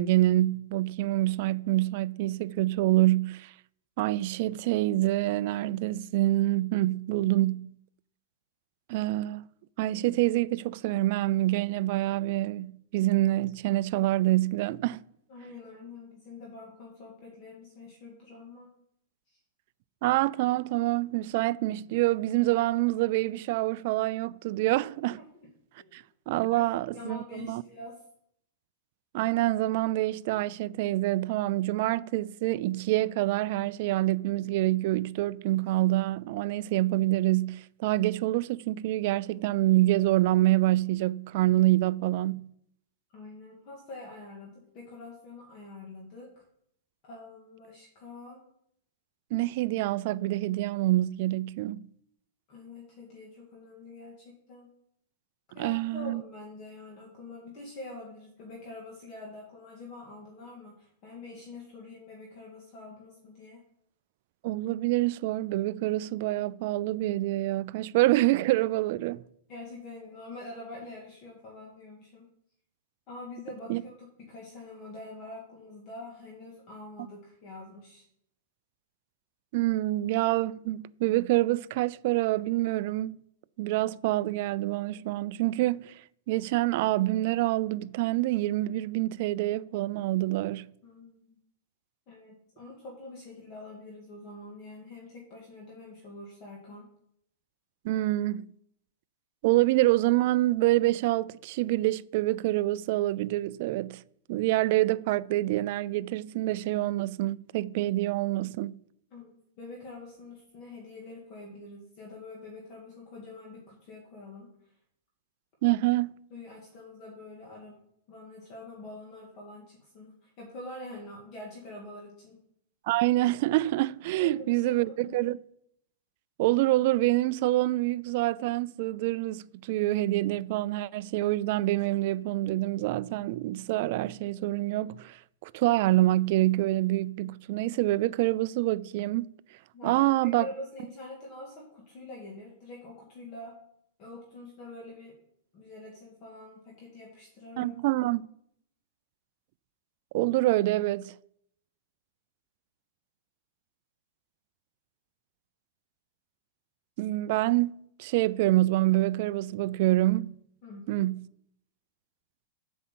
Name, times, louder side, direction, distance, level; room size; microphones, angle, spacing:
voice 1, 0.0-3.5 4.0-7.7 8.9-9.5 9.8-15.0 20.0-25.2 25.9-27.6 29.1-42.5 49.3-51.8 55.6-56.2 64.4-69.2 73.7-73.8 79.5-83.2 83.6-86.0 86.3-90.7 97.8-98.4 99.4-104.0 104.3-108.8 115.6-116.1 122.9-125.4 126.4-139.3 139.8-140.5 147.6-148.2 150.1-151.1 157.0-160.3 160.9-161.2, right 17 dB, 45° right, 0.3 m, -26 dB
voice 2, 15.3-18.7 19.3-19.4 25.2-25.5 25.8-26.0 26.5-28.0 43.1-46.4 47.0-48.4 52.5-54.7 55.5-63.6 69.5-72.3 73.1-78.0 90.8-91.4 92.1-96.9 109.1-114.7 115.7-115.8 116.3-117.8 118.1-122.4 124.2-125.2 139.7-143.5 144.0-145.2 145.5-147.7 160.6-161.1, left 2 dB, 30° left, 2.0 m, -45 dB
7.8 x 5.5 x 7.6 m
supercardioid pair, 165°, 0 cm